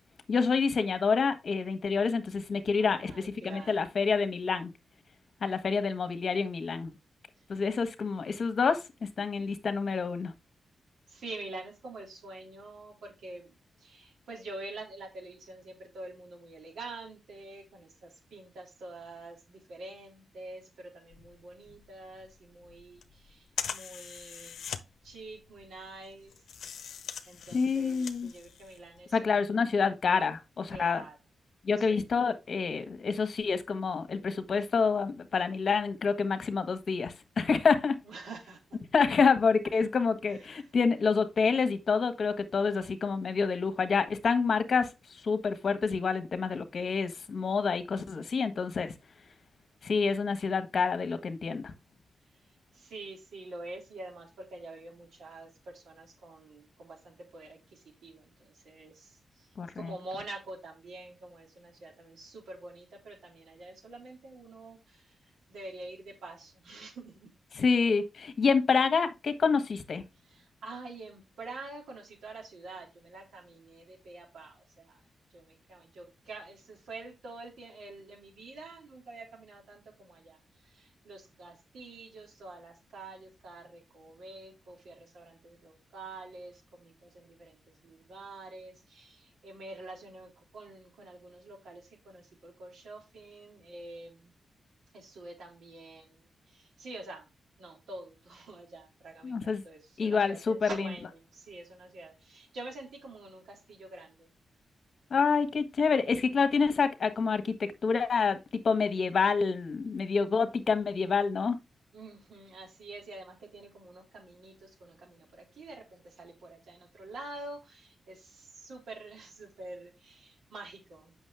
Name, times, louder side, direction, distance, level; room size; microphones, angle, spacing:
voice 1, 0.3-4.7 5.4-6.9 7.5-8.8 9.2-10.3 27.5-28.3 29.1-31.0 31.6-38.0 38.9-44.9 45.2-48.9 49.8-51.7 59.6-59.9 67.6-70.0 99.2-99.6 100.0-100.7 105.1-108.4 108.6-111.6, left 5 dB, 60° left, 1.3 m, -27 dB
voice 2, 2.7-3.8 11.1-13.5 13.8-24.7 25.0-26.3 26.9-29.6 30.7-31.2 31.8-32.1 38.0-38.6 40.2-40.7 52.7-67.3 70.2-75.0 75.3-94.3 94.9-97.3 97.6-104.3 111.9-121.1, right 2 dB, 80° right, 3.3 m, -47 dB
medium format camera, 21.1-29.0, left 7 dB, 85° left, 0.8 m, -42 dB
8.1 x 6.3 x 3.4 m
cardioid pair, 85°, 0 cm